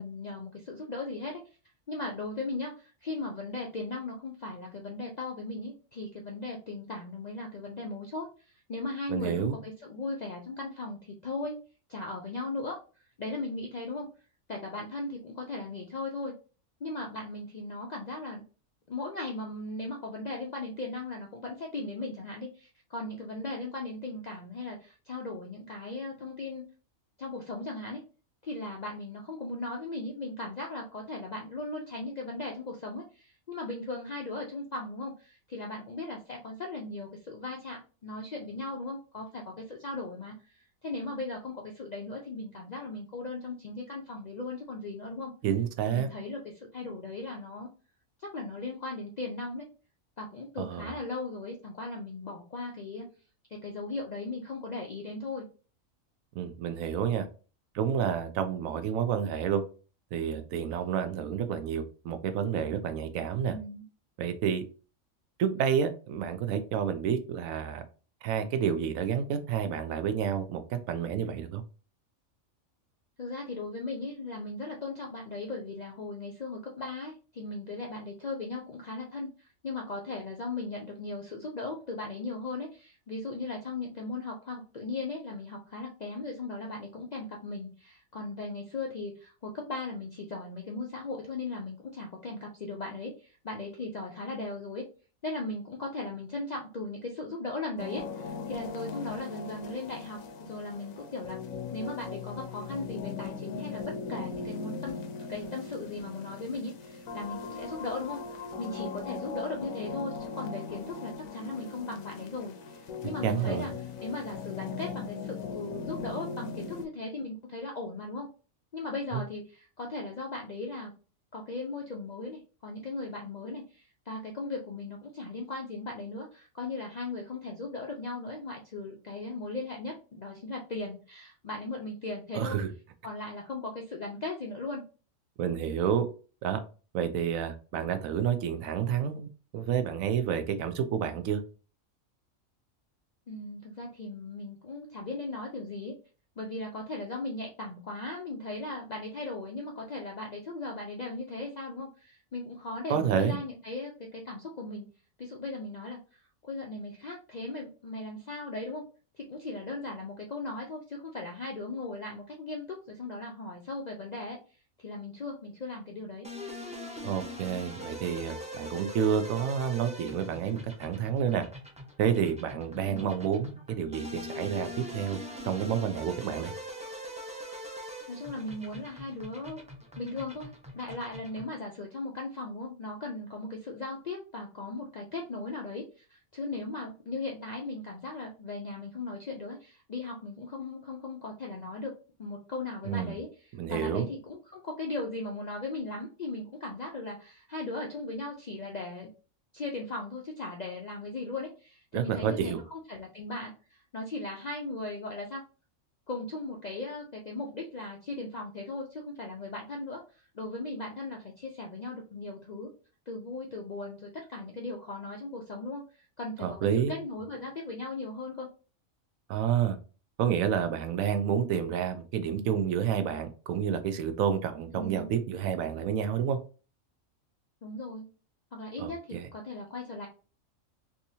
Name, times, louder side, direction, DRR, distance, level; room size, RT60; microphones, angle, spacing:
voice 1, 0.0-1.4 1.9-8.3 8.7-11.6 11.9-12.8 13.2-14.1 14.5-16.3 16.8-18.4 18.9-26.6 27.2-28.0 28.4-45.3 45.8-47.7 48.2-49.7 50.2-53.1 53.5-55.4 63.5-63.8 73.2-94.8 95.2-101.4 101.7-105.0 105.3-113.7 114.0-118.3 118.7-120.9 121.3-132.6 133.0-134.8 143.3-145.9 146.4-154.9 155.2-156.0 156.4-158.8 159.1-164.4 164.8-166.3 172.9-173.1 178.1-179.6 180.0-191.9 192.2-199.1 199.5-205.4 206.1-210.0 210.3-212.7 213.1-218.5 224.7-225.1 227.6-228.1 228.5-230.1, left 2 dB, 65° left, 0 dB, 0.4 m, -38 dB
voice 2, 9.1-9.6 45.4-46.1 50.6-50.9 56.3-57.3 57.7-59.6 60.1-63.6 64.2-64.6 65.4-67.8 68.2-71.6 113.2-113.7 119.1-119.2 132.3-132.7 135.4-136.1 136.4-136.6 136.9-141.4 152.9-153.4 167.0-171.5 172.0-176.5 192.9-193.2 193.5-194.1 201.9-202.6 216.4-217.0 219.3-219.8 220.2-226.4 228.8-229.3, right 8 dB, 90° right, 9 dB, 1.0 m, -29 dB
dnb liquid progression (consolidated), 97.8-116.9, left 5 dB, 80° left, 1.0 m, -39 dB
sound 1, 166.2-181.6, left 1 dB, 10° right, 0.3 m, -42 dB
3.5 x 2.8 x 2.7 m, 0.36 s
omnidirectional pair, 1.4 m